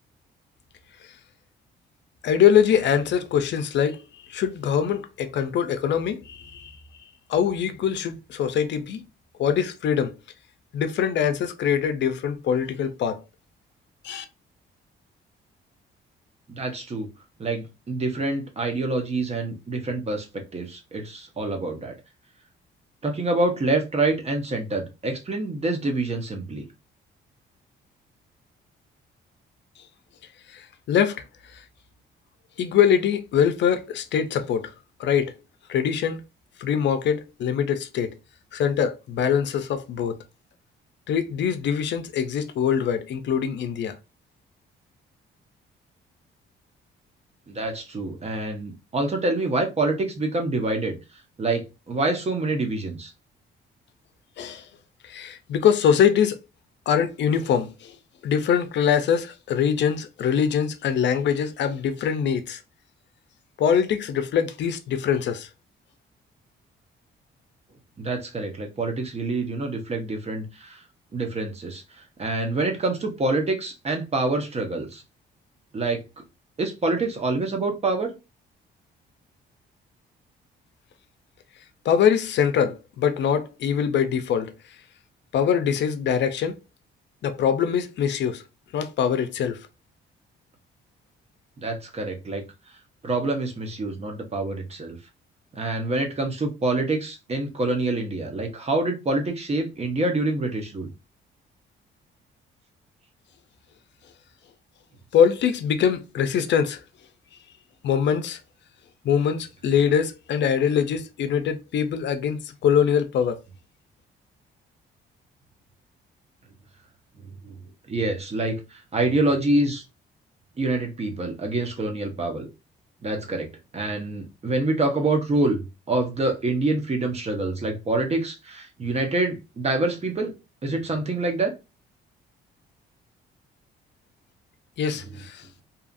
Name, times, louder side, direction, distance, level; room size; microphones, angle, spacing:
voice 1, 2.2-4.0 4.3-6.7 7.3-9.0 9.4-10.1 10.7-13.2 14.0-14.2 30.5-31.2 32.6-34.7 35.0-35.3 35.7-36.2 36.6-38.2 38.5-40.2 41.1-44.0 54.4-54.6 55.0-56.4 56.9-57.9 58.2-62.6 63.6-65.5 81.9-84.5 85.3-86.6 87.2-88.4 88.7-89.7 105.1-106.8 107.8-108.4 109.0-113.4 134.8-135.4, left 8 dB, 65° left, 0.5 m, -23 dB
voice 2, 16.5-17.1 17.4-21.9 23.0-26.6 47.5-51.0 51.4-53.1 68.0-70.8 71.1-71.8 72.2-75.0 75.7-76.0 76.6-78.1 91.6-92.4 93.0-95.0 95.5-100.9 117.4-117.6 117.9-119.8 120.6-122.5 123.0-125.6 125.9-130.3 130.6-131.5, right 2 dB, 30° right, 0.8 m, -26 dB
2.7 x 2.4 x 2.4 m
cardioid pair, 90°, 20 cm